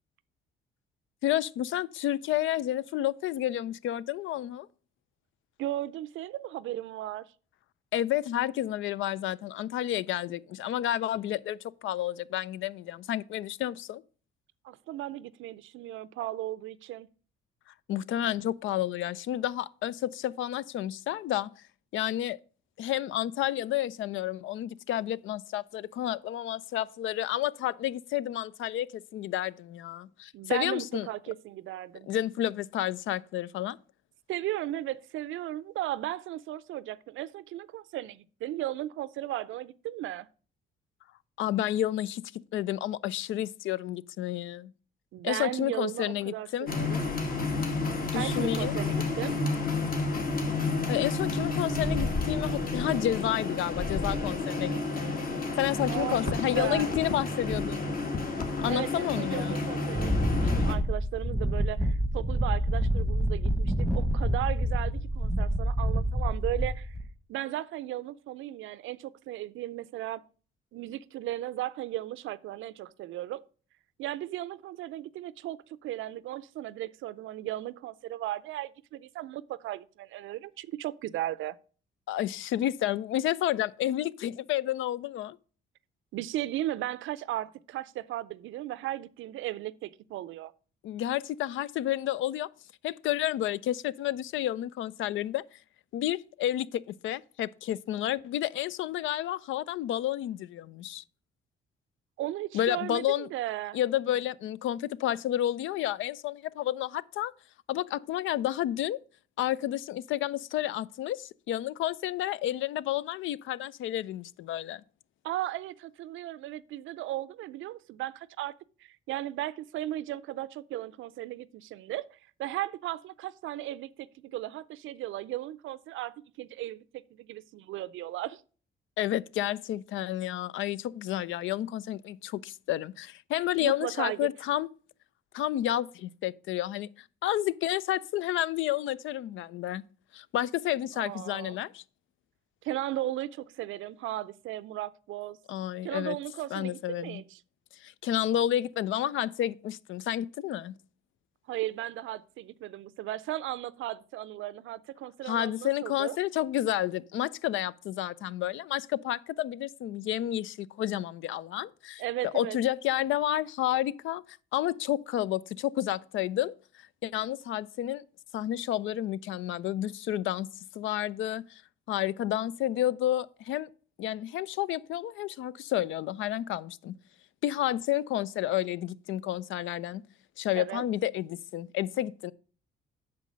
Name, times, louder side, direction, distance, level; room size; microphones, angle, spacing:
voice 1, 1.2-4.7 7.9-14.0 17.9-21.5 21.9-22.4 22.8-31.1 32.1-33.8 41.4-44.7 45.2-46.7 48.1-48.8 50.9-55.1 55.6-57.8 58.6-59.6 82.1-85.4 90.8-92.5 92.8-95.4 95.9-101.0 102.5-103.3 103.7-107.3 107.7-109.0 109.4-114.8 129.0-134.7 135.3-136.9 137.2-139.8 140.1-141.8 145.5-146.2 146.5-147.2 147.8-150.8 155.2-166.5 167.0-168.0 168.3-171.6 171.9-173.7 174.0-177.0 177.4-180.0 180.4-182.3, left 13 dB, 75° left, 0.5 m, -30 dB
voice 2, 5.6-7.3 14.6-17.1 30.3-32.1 34.3-40.3 45.1-47.1 48.1-49.4 55.9-56.9 58.7-67.0 67.3-70.2 70.7-73.4 74.0-81.6 86.1-90.5 102.2-103.8 115.2-118.5 118.8-128.4 133.6-134.3 140.9-141.6 142.6-145.4 145.8-147.4 151.5-156.2 162.0-162.6 180.5-180.8, right 14 dB, 80° right, 0.5 m, -36 dB
Mop Recycler, 46.7-60.7, left 3 dB, 45° left, 1.9 m, -30 dB
Wind, 59.9-67.1, equal, ahead, 1.1 m, -27 dB
6.8 x 5.2 x 6.1 m
cardioid pair, 90°, 20 cm